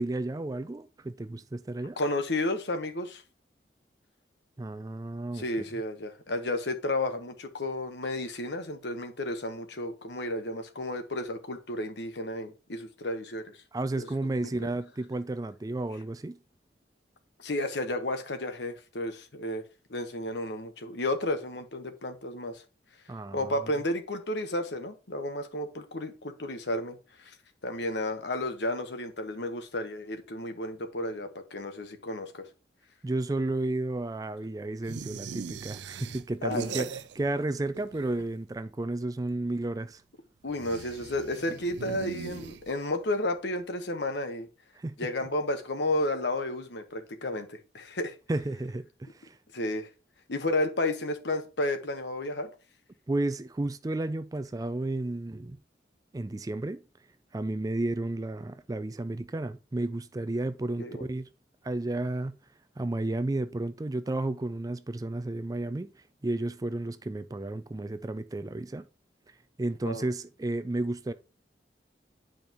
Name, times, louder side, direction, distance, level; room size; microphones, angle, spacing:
voice 1, 0.0-2.0 4.6-5.7 13.7-16.4 23.1-23.5 33.0-36.9 37.2-40.0 44.8-44.9 48.3-49.4 53.1-55.6 56.1-56.8 57.3-61.3 61.6-62.3 62.8-65.9 66.2-68.8 69.6-71.1, right 2 dB, 20° right, 0.4 m, -32 dB
voice 2, 2.0-3.2 5.3-13.6 14.0-14.1 14.4-14.7 17.4-19.6 19.9-22.6 23.3-27.3 27.6-32.5 36.4-36.8 40.4-44.5 45.0-48.2 49.5-49.9 50.3-52.5 60.8-61.1 69.8-70.0, left 1 dB, 80° left, 1.2 m, -32 dB
sound 1, 34.8-37.4 37.7-38.5 40.5-43.0, right 6 dB, 85° right, 0.4 m, -41 dB
9.1 x 5.1 x 3.0 m
head